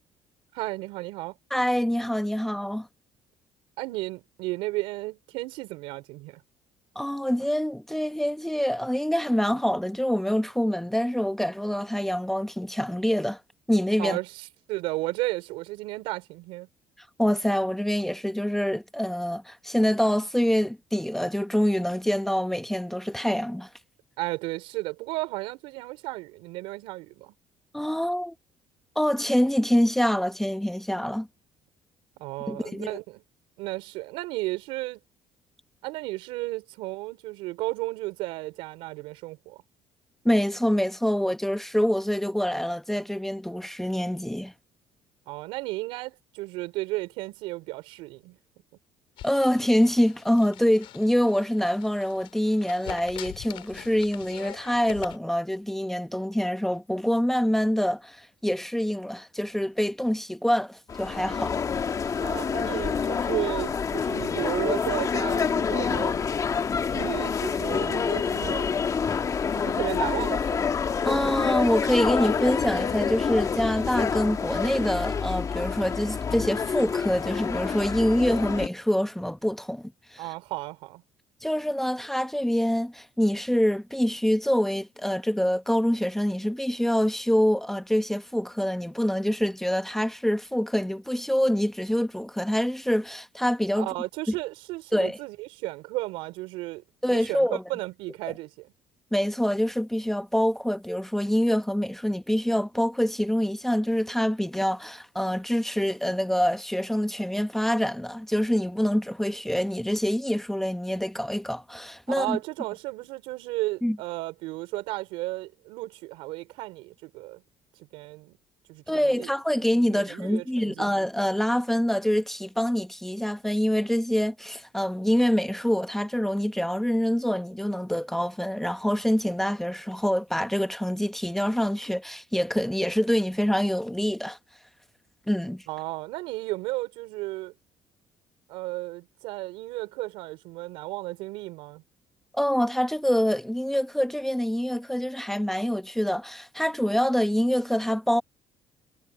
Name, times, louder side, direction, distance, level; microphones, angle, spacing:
voice 1, 0.5-1.4 3.8-6.4 14.0-14.3 14.7-16.7 24.2-27.3 32.2-33.2 33.6-35.0 35.8-39.6 45.3-48.4 62.2-66.2 66.9-68.7 69.5-70.8 80.2-81.0 93.8-98.7 112.1-117.4 117.9-118.4 118.7-118.8 119.2-119.3 119.9-120.9 135.7-137.5 138.5-141.8, right 20 dB, 85° right, 5.3 m, -34 dB
voice 2, 1.5-2.9 6.9-13.4 13.7-14.2 17.2-23.7 27.7-28.3 28.9-31.3 32.5-33.0 40.2-44.5 49.2-61.6 71.0-80.2 81.4-93.9 94.9-95.2 97.0-97.6 99.1-112.4 113.8-114.0 118.9-134.4 135.3-135.6 142.3-148.2, equal, 5° left, 1.3 m, -25 dB
sound 1, 49.2-55.2, left 15 dB, 75° left, 7.3 m, -44 dB
sound 2, 60.9-78.7, left 6 dB, 40° left, 1.8 m, -27 dB
supercardioid pair, 85°, 9 cm